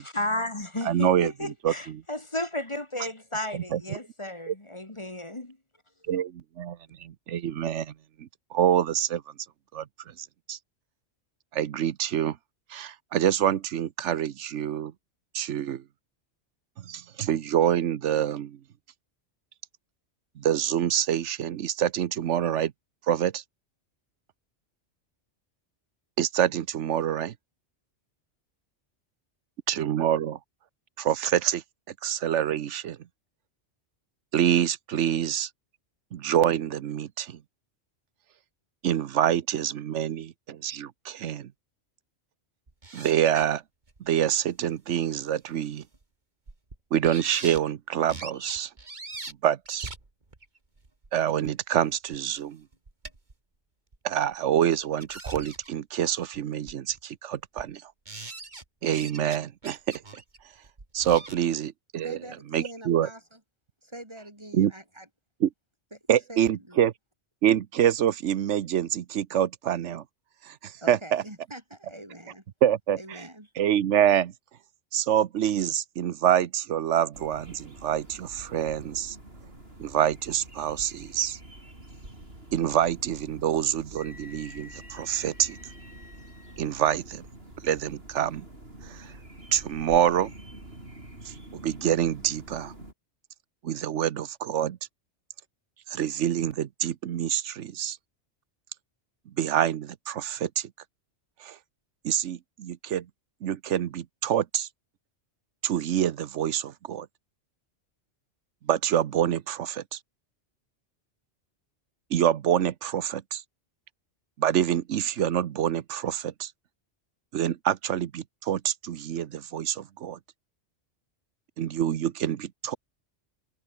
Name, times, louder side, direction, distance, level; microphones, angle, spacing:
voice 1, 0.0-5.6, left 1 dB, 25° left, 1.9 m, -33 dB
voice 2, 0.8-2.0 3.5-4.0 4.5-4.6 6.1-9.2 9.7-10.6 11.5-12.4 12.7-14.9 15.3-15.8 16.8-18.6 20.4-22.7 23.1-23.4 26.2-27.3 29.7-30.4 31.0-31.6 32.0-33.0 34.3-35.5 36.1-37.4 38.8-41.5 42.9-43.6 44.0-45.8 46.9-48.7 49.3-49.9 51.1-52.6 54.0-57.8 58.8-60.0 60.9-62.2 62.5-63.1 64.5-64.7 65.4-65.5 66.1-66.9 67.4-70.0 70.4-71.2 72.6-73.0 73.6-74.3 74.9-79.2 79.8-81.4 82.5-85.6 86.6-87.2 87.6-88.5 88.8-89.1 89.5-90.3 91.2-92.7 93.6-94.8 95.9-98.0 99.3-100.7 101.4-101.6 102.0-103.1 103.4-104.7 105.6-107.1 108.6-110.0 112.1-113.4 114.4-116.5 117.3-120.2 121.6-122.8, right 10 dB, 85° right, 1.1 m, -26 dB
sound 1, 42.7-43.5 43.9-44.0 45.2-45.3 45.9-46.0 46.5-46.8 47.0-47.6 48.1-49.3 49.7-51.5 52.1-52.2 52.5-53.3 53.9-54.0 54.8-55.8 56.3-56.4 56.7-57.0 57.4-57.7 58.1-59.4 59.6-61.4, right 3 dB, 40° right, 2.5 m, -41 dB
voice 3, 62.0-63.4 63.8-65.1 65.9-66.8 70.8-72.4 73.0-73.5, right 1 dB, 25° right, 5.4 m, -44 dB
sound 2, 77.1-92.9, right 1 dB, 55° right, 6.7 m, -46 dB
Wind instrument woodwind instrument, 83.9-86.8, left 3 dB, 45° left, 2.2 m, -51 dB
omnidirectional pair, 1.2 m